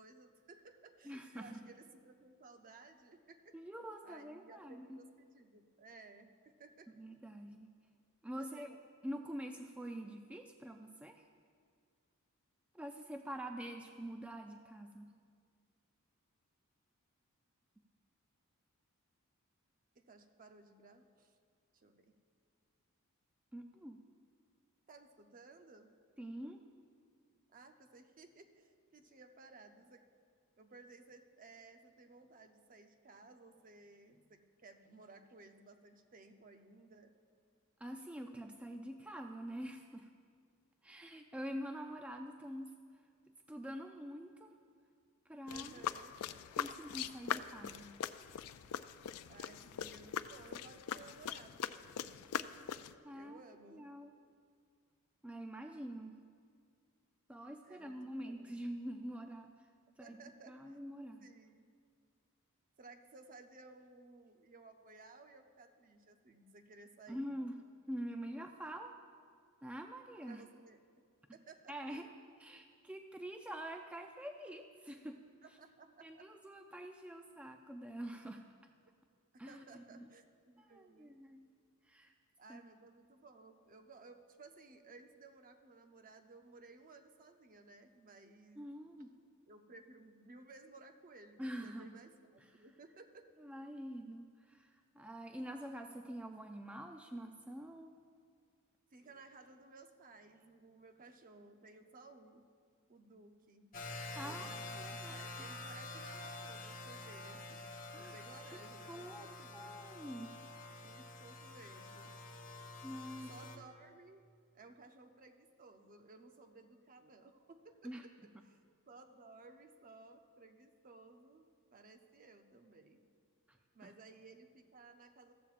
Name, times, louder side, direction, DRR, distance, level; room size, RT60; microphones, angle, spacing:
voice 1, 0.0-3.5 4.0-6.9 8.4-8.8 20.0-21.4 21.7-22.1 24.9-25.9 27.5-30.0 30.6-37.1 45.5-46.2 49.3-52.3 53.1-53.9 57.6-58.6 59.9-60.8 61.2-61.7 62.8-67.4 70.2-70.8 71.3-72.1 75.4-76.3 79.3-81.2 82.4-88.6 89.5-93.3 98.9-102.5 102.9-103.7 104.2-109.7 110.8-112.2 113.1-114.2 114.5-118.1 118.4-118.6 118.9-123.0 123.7-125.3, right 3 dB, 40° right, 6 dB, 0.7 m, -58 dB
voice 2, 1.1-1.6 3.5-5.0 7.0-7.7 8.2-8.7 9.0-11.2 12.7-15.1 23.5-24.0 26.2-26.6 37.8-40.1 40.8-42.7 43.5-44.5 45.3-45.7 46.6-47.9 53.0-53.4 53.7-54.1 55.2-56.2 57.3-59.5 60.0-60.2 60.5-61.2 67.1-67.5 67.9-68.9 69.6-70.4 71.7-72.1 72.4-75.2 76.0-78.4 79.4-79.6 79.9-80.1 80.6-81.4 81.9-82.1 82.5-82.6 88.6-89.1 91.4-92.0 93.4-98.0 104.1-105.3 107.9-108.1 108.9-109.3 109.5-110.4 112.8-113.3 117.8-118.0 123.8-123.9, equal, 5° right, 4 dB, 0.4 m, -46 dB
sound 1, 45.5-52.9, left 9 dB, 80° left, 0.4 m, -42 dB
sound 2, 103.7-113.6, left 2 dB, 40° left, 1.0 m, -48 dB
14.5 x 14.0 x 2.5 m, 2.1 s
head